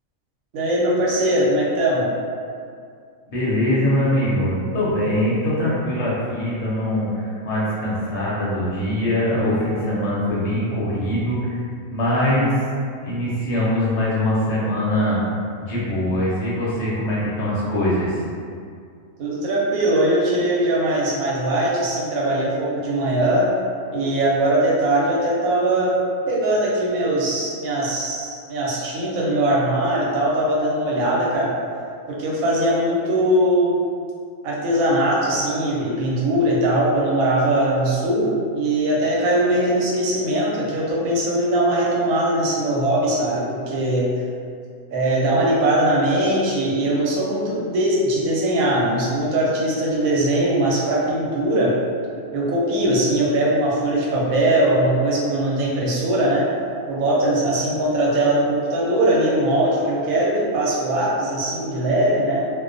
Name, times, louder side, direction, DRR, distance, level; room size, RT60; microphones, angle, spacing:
voice 1, 0.5-2.1 19.2-23.5 23.9-25.9 26.3-31.5 32.1-33.7 34.4-44.1 44.9-51.7 52.3-56.5 56.9-62.5, right 1 dB, 85° right, -5 dB, 1.0 m, -20 dB
voice 2, 3.3-11.5 11.9-12.5 13.0-15.2 15.6-18.2, left 1 dB, 65° left, -8 dB, 0.9 m, -22 dB
2.3 x 2.2 x 2.5 m, 2.3 s
omnidirectional pair, 1.4 m